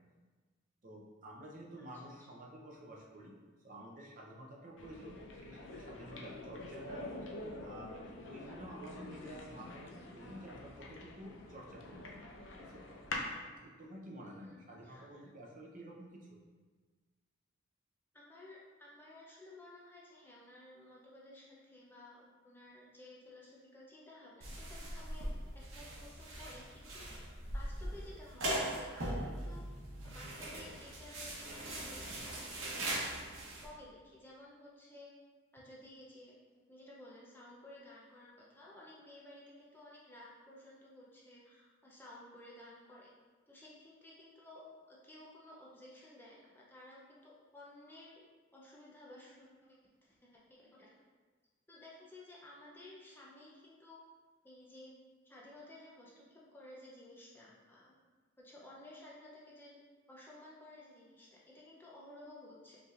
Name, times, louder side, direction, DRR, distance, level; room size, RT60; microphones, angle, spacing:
voice 1, 0.8-3.3 3.6-7.9 8.3-12.0 12.5-12.8 13.6-16.4, right 1 dB, 40° right, -2 dB, 0.6 m, -51 dB
sound 1, 4.8-13.4, left 2 dB, 75° left, 0.5 m, -46 dB
voice 2, 14.2-15.1 18.1-29.6 30.0-33.3 33.6-35.1 35.5-36.4 36.7-43.1 43.5-48.3 48.5-50.9 51.7-54.0 54.4-54.9 55.2-57.9 58.4-59.8 60.1-62.8, left 1 dB, 10° left, -5 dB, 0.5 m, -55 dB
sound 2, 24.4-33.7, right 1 dB, 90° right, 1.0 m, -40 dB
4.9 x 3.2 x 2.4 m, 1.4 s
head